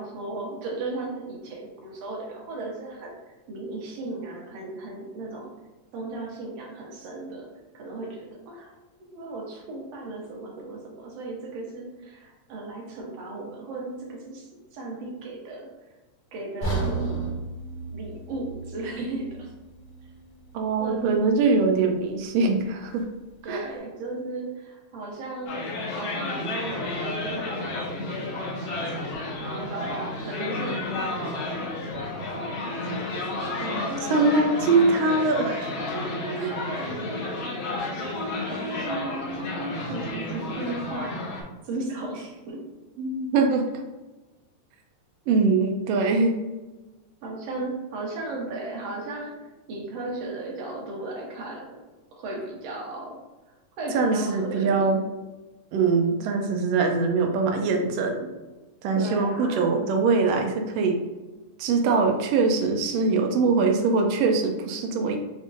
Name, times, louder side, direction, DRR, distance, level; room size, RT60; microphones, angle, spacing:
voice 1, 0.0-3.2 3.5-5.5 5.9-8.7 9.0-15.7 16.3-17.2 17.9-19.5 20.8-21.3 23.4-29.1 29.4-33.1 33.6-35.0 35.9-41.2 41.6-42.6 47.2-51.8 52.1-53.2 53.8-54.9 58.9-59.7, right 2 dB, 65° right, -1 dB, 1.9 m, -36 dB
sound 1, 16.6-20.7 21.0-21.2 21.8-21.9, right 3 dB, 60° left, 2.4 m, -33 dB
voice 2, 20.5-23.1 23.5-23.6 34.1-35.7 36.4-36.5 43.0-43.6 45.3-46.4 53.9-55.0 55.7-58.3 58.8-61.0 61.6-65.2, right 4 dB, 90° right, 3 dB, 1.4 m, -22 dB
noisy cambridge pub, 25.5-41.4, left 2 dB, 85° left, 1.1 m, -32 dB
5.2 x 3.6 x 2.6 m, 1.1 s
omnidirectional pair, 3.4 m